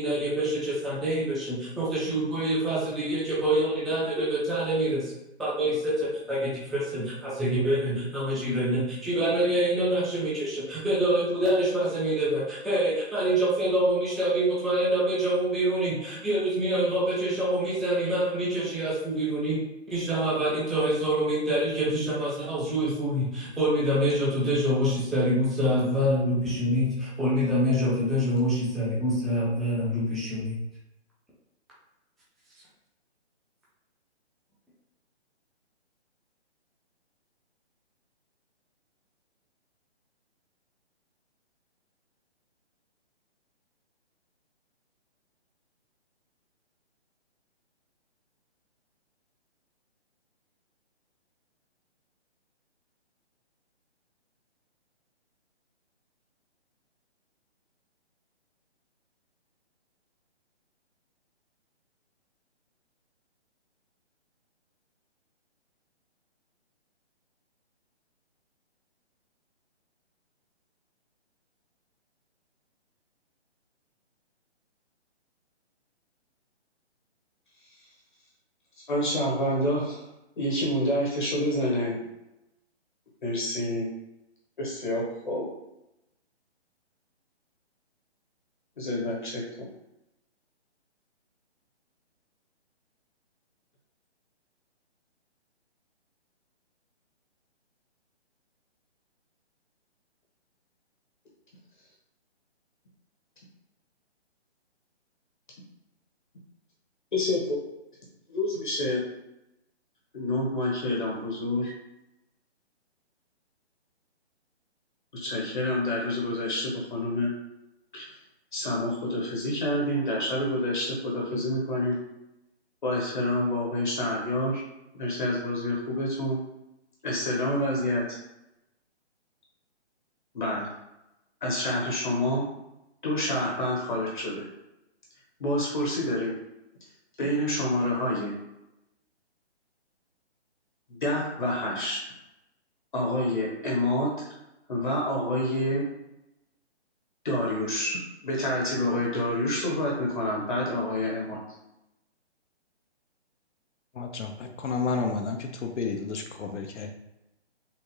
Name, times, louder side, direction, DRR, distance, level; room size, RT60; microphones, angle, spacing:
voice 1, 0.0-5.0 5.4-19.6 19.9-30.6, right 1 dB, ahead, -8 dB, 0.4 m, -26 dB
voice 2, 78.9-80.0 80.4-82.0 83.2-83.9 84.6-85.5 88.8-89.7 107.1-107.6 108.3-109.0 110.1-111.7 115.2-117.3 117.9-118.0 118.5-122.0 122.8-124.6 125.0-126.4 127.0-128.2 130.3-130.6 131.4-132.4 133.0-134.4 135.4-136.3 137.2-138.3 140.9-142.0 142.9-144.2 144.7-145.8 147.2-151.4, left 1 dB, 45° left, -3 dB, 1.2 m, -28 dB
voice 3, 154.0-156.9, left 4 dB, 85° left, 4 dB, 0.7 m, -31 dB
3.8 x 2.3 x 3.1 m, 0.90 s
hypercardioid pair, 180°, 34 cm